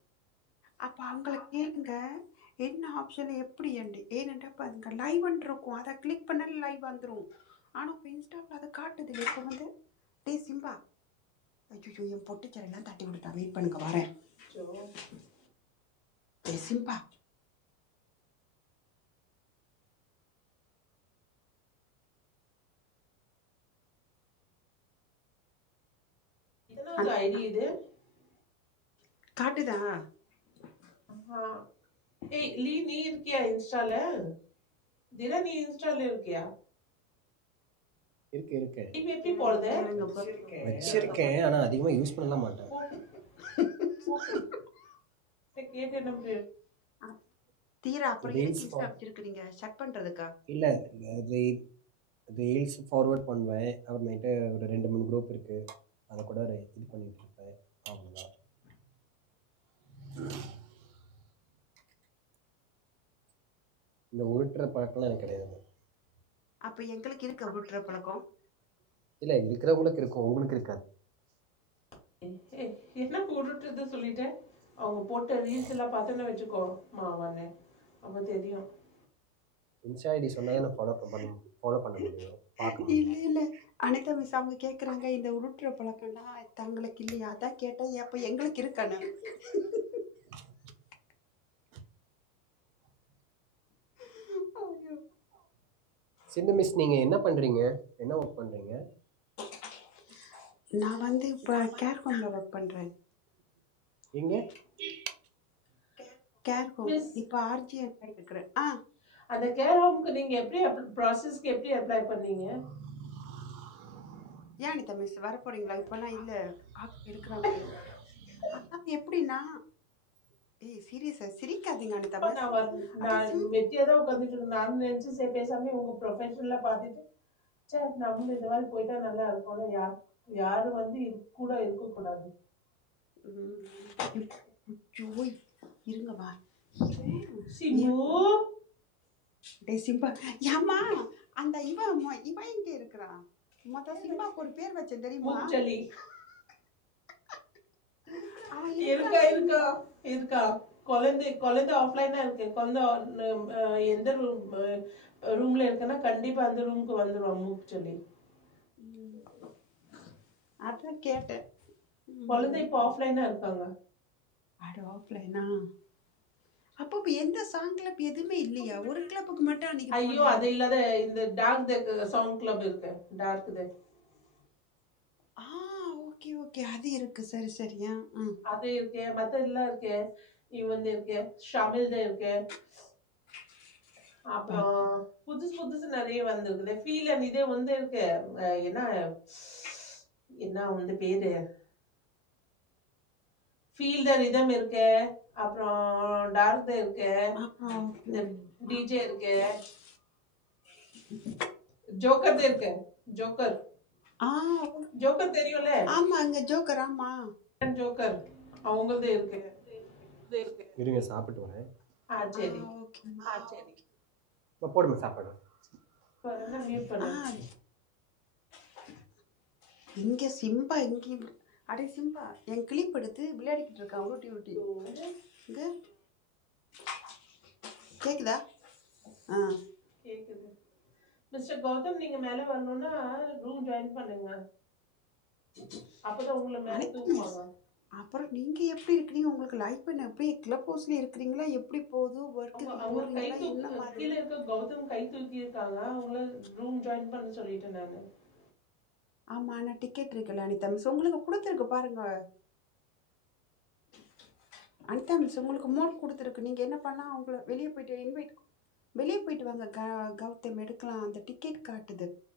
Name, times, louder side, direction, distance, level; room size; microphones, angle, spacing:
voice 1, 0.8-7.2 7.7-9.7 10.3-10.8 11.7-14.1 14.4-15.2 16.4-17.0 27.0-27.1 29.4-30.1 30.6-30.9 32.2-32.3 39.7-40.2 43.4-44.6 44.9-45.0 47.0-47.2 47.8-50.3 66.6-68.2 80.4-80.6 82.0-82.1 82.6-83.5 83.8-89.0 89.4-90.0 94.0-95.0 96.2-96.4 99.4-102.9 106.4-106.9 107.3-108.8 114.6-117.6 118.9-119.6 120.6-122.4 123.1-123.5 133.2-134.3 134.9-135.4 135.6-136.4 136.7-137.9 139.4-141.1 141.4-143.2 143.6-145.5 146.1-146.4 147.3-147.4 148.1-149.7 158.8-159.5 159.9-160.1 160.6-161.4 162.1-162.6 164.6-165.7 166.8-170.5 175.4-178.4 183.3-184.1 184.5-184.6 185.5-185.6 189.6-189.7 197.3-198.3 199.5-199.7 200.9-201.5 204.2-204.9 205.9-207.3 212.3-213.2 217.0-217.5 218.5-219.0 219.8-221.3 221.7-224.6 225.0-225.7 226.7-227.4 227.6-228.7 229.0-229.6 235.7-235.9 236.7-237.4 237.9-244.2 249.3-252.3 253.9-258.3 258.9-262.1, left 7 dB, 50° left, 0.6 m, -34 dB
voice 2, 14.5-14.9 26.8-27.8 31.1-31.6 32.3-34.3 35.1-36.5 38.9-40.0 40.5-41.2 42.7-43.0 45.6-46.4 72.2-74.3 74.8-77.5 78.0-78.6 89.4-89.5 106.0-106.1 106.8-107.0 109.3-112.7 115.6-115.8 116.1-116.2 117.4-118.0 118.4-118.6 122.2-126.9 127.7-129.9 130.3-132.3 133.8-133.9 137.6-138.4 143.9-144.0 145.2-145.8 148.1-149.8 150.0-150.6 150.9-158.0 162.3-163.7 169.0-169.1 169.9-173.7 178.4-182.4 182.7-182.9 184.2-185.0 185.3-190.0 190.3-191.4 193.8-195.1 195.4-197.3 198.1-199.6 200.7-201.0 201.9-202.8 203.1-203.5 204.9-205.9 207.6-210.1 212.1-212.6 216.2-217.1 224.5-225.1 230.0-230.5 231.3-234.4 235.5-235.6 236.0-237.4 242.5-248.1, left 2 dB, 15° left, 1.0 m, -30 dB
voice 3, 38.3-38.9 40.6-42.7 44.2-44.4 48.2-48.9 50.5-51.6 52.3-55.6 56.1-57.1 57.4-57.5 57.9-58.3 60.0-60.6 64.1-65.6 69.2-70.8 79.8-81.4 81.6-82.3 82.6-82.9 96.4-98.9 101.5-101.7 104.1-104.4 104.8-105.1 112.6-114.5 117.2-117.4 118.2-118.4 210.3-211.7 213.2-213.7 214.6-215.3, right 7 dB, 75° right, 0.7 m, -31 dB
4.1 x 2.0 x 2.4 m
supercardioid pair, 150°, 44 cm